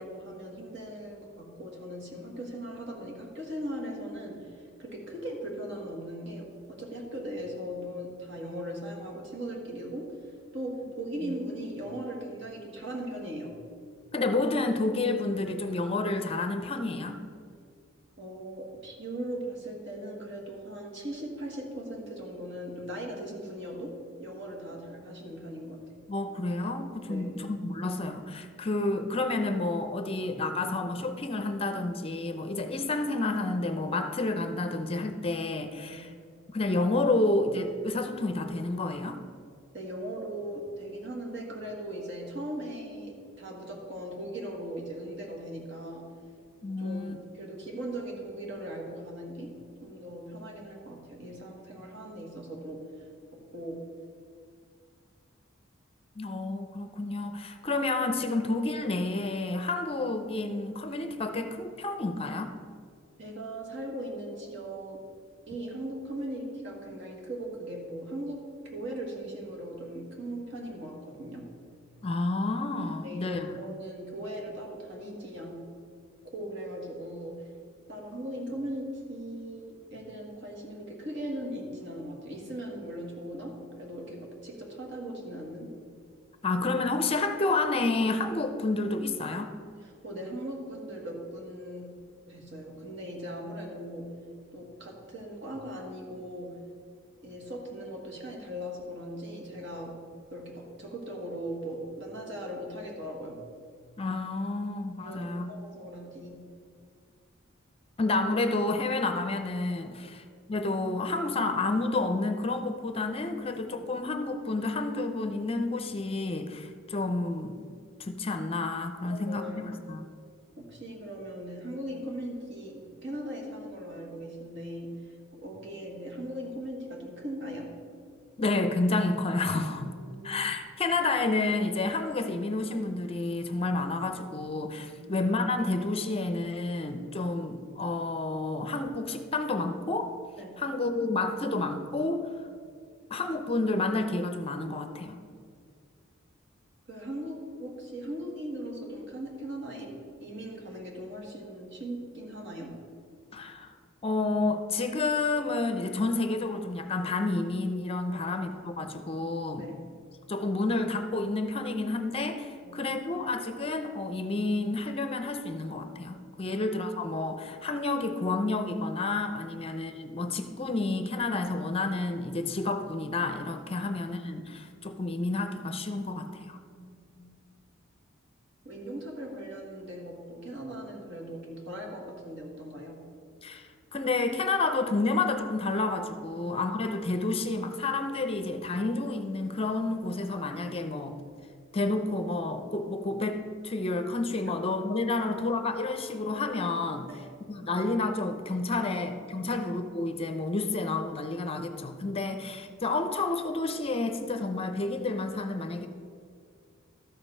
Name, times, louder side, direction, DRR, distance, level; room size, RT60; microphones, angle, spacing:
voice 1, 0.0-10.3 10.5-13.6 18.2-25.8 27.1-27.3 35.9-36.1 39.7-46.2 46.8-52.9 53.3-53.9 63.2-65.0 65.5-71.5 73.0-75.7 76.3-77.5 77.9-85.8 89.8-92.0 92.3-94.2 94.5-96.6 97.2-100.0 100.3-103.4 105.0-106.5 110.0-110.2 113.8-113.9 119.1-119.8 120.6-127.8 129.9-130.5 134.8-135.2 140.4-140.6 146.9-152.8 158.1-158.4 159.6-159.9 162.6-162.8 169.5-169.7 173.8-173.9 176.7-177.3 178.6-183.1 186.2-186.6 197.1-197.3 199.4-199.7, right 1 dB, 65° right, 1 dB, 1.7 m, -39 dB
voice 2, 14.1-17.2 26.1-36.1 36.5-39.2 46.6-47.2 56.2-62.5 72.0-73.6 86.4-89.6 104.0-105.5 108.0-110.2 110.5-117.6 118.0-120.1 128.4-130.0 130.2-140.2 140.6-142.3 143.1-145.2 153.3-153.7 154.0-159.7 160.3-176.6 183.4-191.2 191.7-197.1 197.5-205.9, left 2 dB, 30° left, 8 dB, 0.5 m, -30 dB
13.0 x 5.1 x 5.4 m, 2.2 s
head